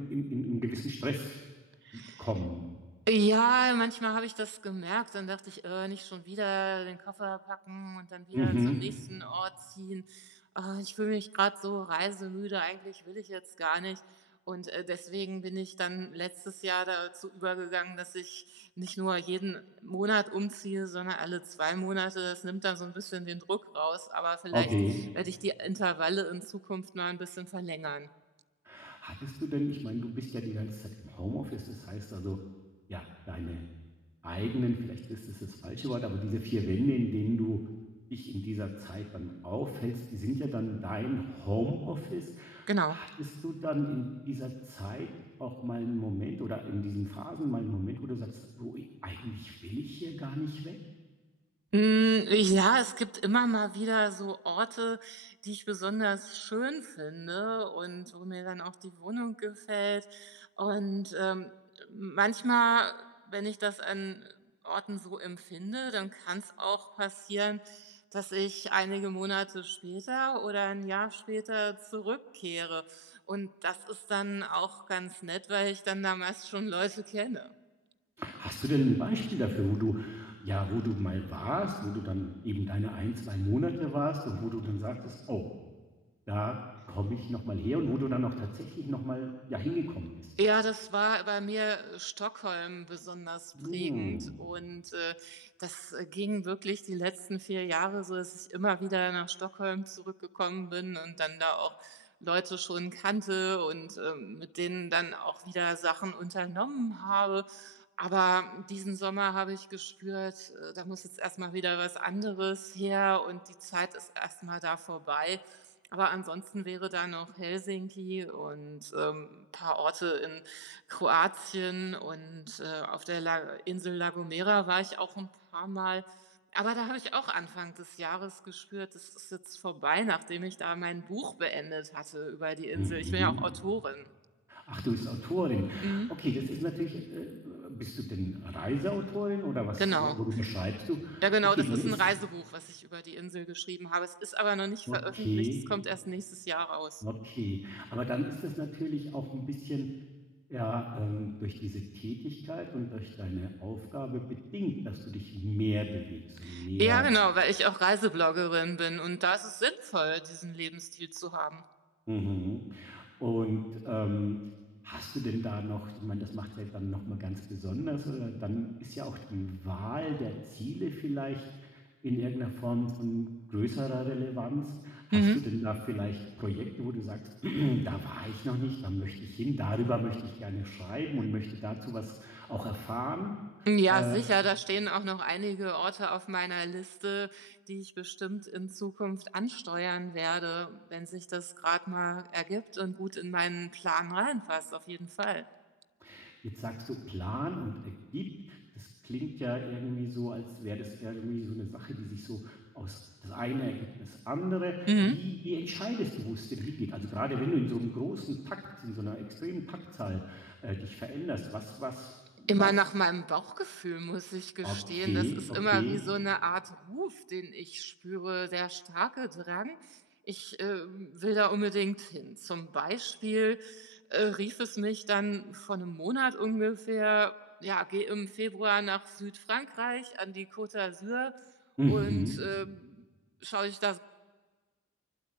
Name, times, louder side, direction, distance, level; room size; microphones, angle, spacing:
voice 1, 0.0-1.4 1.9-2.6 8.3-8.8 24.5-25.0 28.6-32.4 32.9-33.6 34.2-37.6 38.1-45.1 45.4-50.8 78.2-85.5 86.3-86.5 86.9-90.3 93.5-94.4 132.7-133.4 134.5-142.0 144.9-145.6 147.0-149.9 150.5-154.2 154.5-157.1 162.1-164.4 164.8-183.3 183.6-184.2 196.0-212.1 212.4-212.8 214.6-216.0 231.8-232.4, equal, 15° right, 2.5 m, -34 dB
voice 2, 1.9-2.3 3.1-8.5 8.8-10.3 10.6-14.0 14.5-24.7 25.1-28.1 42.7-43.0 51.7-61.5 61.8-63.0 63.3-64.3 64.6-77.5 90.4-93.4 93.7-100.0 100.3-115.4 115.9-125.3 125.5-126.0 126.5-134.1 135.8-136.1 139.8-140.2 141.2-145.4 145.7-147.0 156.4-161.6 175.1-175.4 183.7-195.4 204.9-205.2 212.5-215.2 215.5-219.8 220.3-227.3 227.6-231.3 231.9-233.0 233.4-234.0, right 4 dB, 55° right, 0.7 m, -32 dB
25.5 x 24.5 x 8.3 m
head